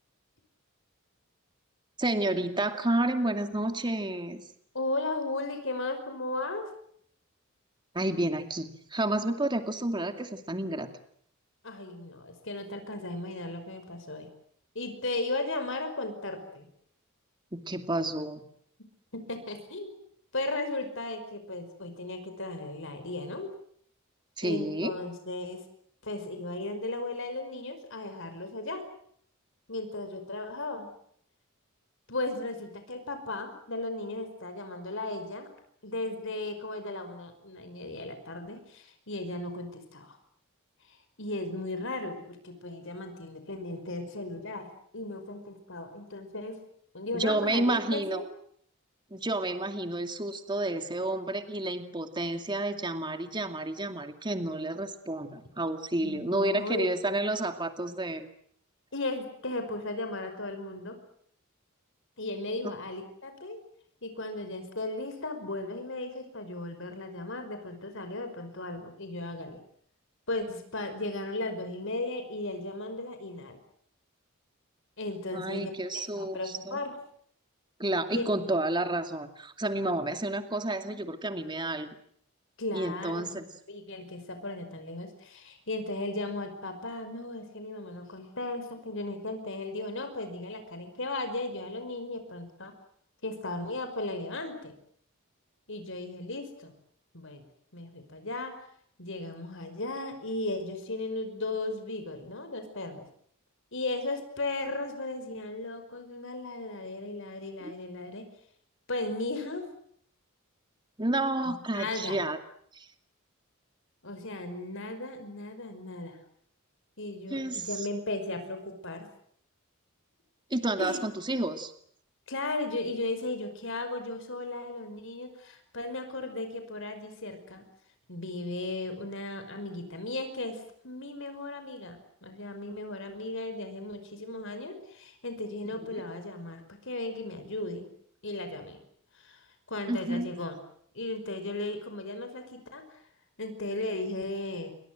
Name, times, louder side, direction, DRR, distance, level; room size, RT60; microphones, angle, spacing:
voice 1, 2.0-4.4 7.9-10.9 17.5-18.4 24.4-24.9 47.1-48.2 49.1-58.3 62.6-62.7 75.3-76.8 77.8-81.9 82.7-83.5 107.6-107.7 111.0-112.4 112.7-112.9 117.3-117.9 120.5-121.7 139.9-140.3, right 1 dB, 20° right, 7 dB, 2.4 m, -30 dB
voice 2, 4.7-6.7 11.6-14.3 14.8-16.7 19.1-19.9 20.3-23.5 24.4-25.7 26.0-28.8 29.7-30.9 32.1-35.5 35.8-40.2 40.9-46.6 46.9-48.3 56.0-56.9 58.9-61.0 62.2-63.6 64.0-69.6 70.3-73.6 75.0-76.9 78.1-78.3 82.6-83.3 83.7-92.7 93.2-94.7 95.7-96.8 97.1-97.4 97.7-98.5 99.0-103.0 103.7-108.3 108.9-109.7 111.4-112.2 114.0-116.2 117.0-119.1 120.8-121.0 122.3-127.7 128.1-137.9 138.2-138.8 139.1-140.6 140.9-143.0 143.4-144.7, left 2 dB, 60° left, 8 dB, 5.5 m, -36 dB
29.0 x 24.0 x 7.8 m, 0.66 s
head